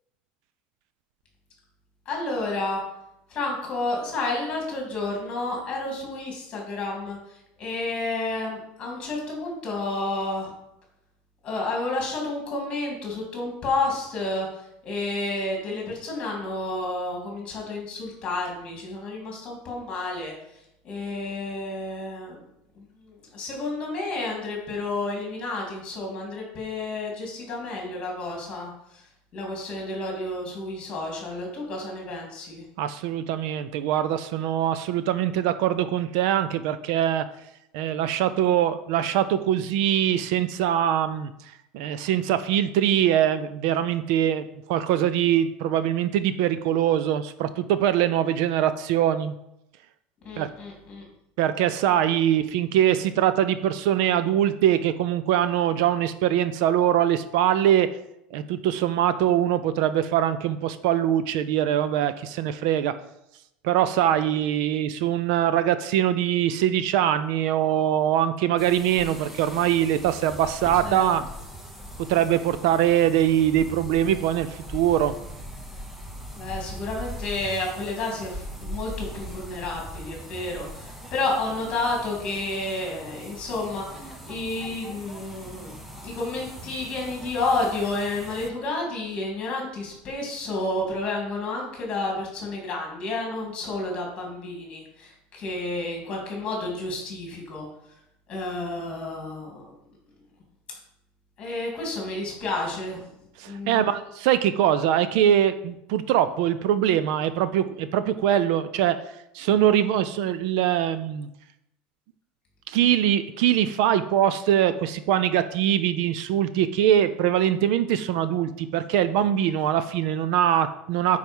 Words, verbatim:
Allora, Franco, sai, l'altro giorno ero su Instagram e a un certo punto eh, avevo lasciato un commento sotto un post eh, e delle persone hanno cominciato a insultarmi, ci sono rimasta un po' male. E... Secondo me andrebbero eliminati, insomma, andrebbe gestita meglio la cosa, la questione dell'odio sui social. Tu cosa ne pensi? Assolutamente, guarda, sono assolutamente d'accordo con te anche perché eh, lasciato, lasciato così senza, mh, eh, senza filtri è veramente qualcosa di probabilmente di pericoloso, soprattutto per le nuove generazioni. Mm, Per- mm, mm. Perché sai, finché si tratta di persone adulte che comunque hanno già un'esperienza loro alle spalle, eh, tutto sommato uno potrebbe fare anche un po' spallucce e dire, vabbè, chi se ne frega. Però sai, su un ragazzino di sedici anni o anche magari meno, perché ormai l'età si è Eh. abbassata, potrebbe portare dei, dei problemi poi nel futuro. Beh, sicuramente a quell'età si è molto più vulnerabili, è vero, però ho notato che, insomma, i, mm, i commenti pieni di odio e maleducati e ignoranti spesso provengono anche da persone grandi, eh, non solo da bambini, che in qualche modo giustifico. Eh, e questo mi dispiace. Eh, Mm, ma sai che cosa? È che purtroppo il problema è proprio, è proprio quello, cioè sono rivo- so- il, ehm, chi li, chi li fa i post, questi qua negativi, di insulti e che prevalentemente sono adulti, perché il bambino alla fine non ha, non ha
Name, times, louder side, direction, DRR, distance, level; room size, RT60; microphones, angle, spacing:
voice 1, 2.1-2.8 3.3-10.5 11.4-14.5 14.8-20.3 20.8-22.4 22.7-28.7 29.3-32.6 50.2-51.1 70.8-71.1 73.6-73.7 76.4-85.7 86.0-97.7 98.3-99.7 101.4-103.1 103.4-103.9, left 2 dB, 25° left, -1 dB, 2.8 m, -30 dB
voice 2, 32.8-37.3 37.7-41.3 41.7-49.3 50.4-50.5 51.4-57.9 58.3-62.9 63.6-71.2 72.1-75.1 103.4-109.0 109.3-111.3 112.7-121.2, right 10 dB, 60° right, 13 dB, 0.4 m, -23 dB
sound 1, 68.6-88.5, equal, 5° right, 0.7 m, -40 dB
8.8 x 4.7 x 5.4 m, 0.83 s
cardioid pair, 180°, 4 cm